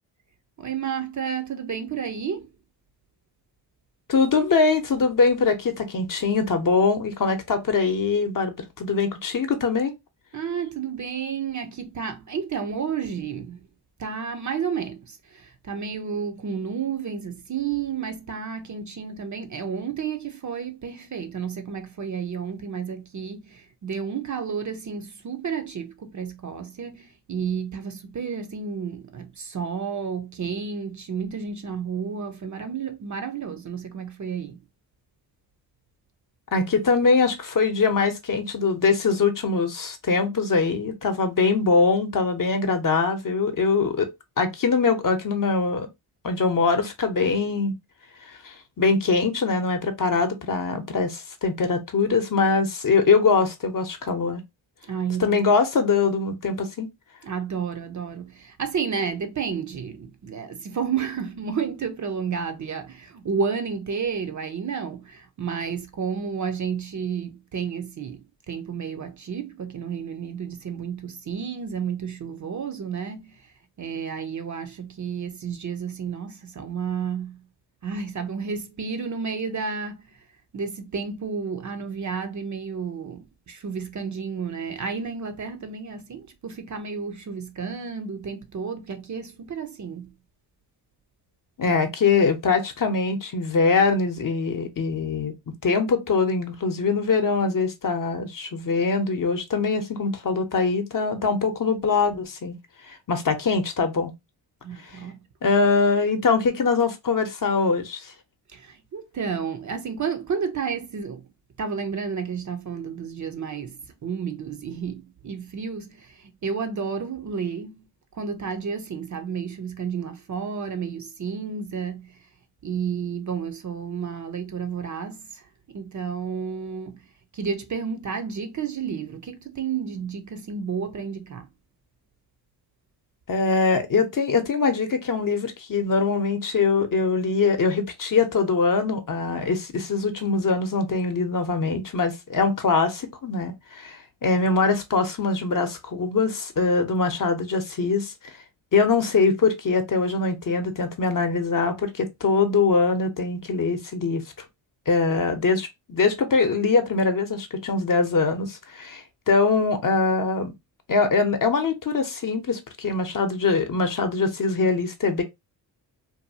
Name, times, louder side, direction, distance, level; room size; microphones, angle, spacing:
voice 1, 0.6-2.5 10.3-13.7 14.0-34.6 54.9-55.4 57.2-77.5 77.8-80.2 80.5-90.1 104.6-105.2 108.5-111.3 111.6-117.9 118.1-122.2 122.6-127.1 127.3-131.5, right 6 dB, 40° right, 0.5 m, -31 dB
voice 2, 4.1-9.9 36.5-44.1 44.4-45.9 46.2-47.8 48.4-54.4 55.2-56.9 91.6-95.3 95.6-102.5 102.9-104.1 105.4-108.1 133.3-148.3 148.7-154.2 154.9-160.5 160.9-165.2, left 4 dB, 45° left, 0.8 m, -22 dB
2.7 x 2.3 x 2.7 m
cardioid pair, 50°, 47 cm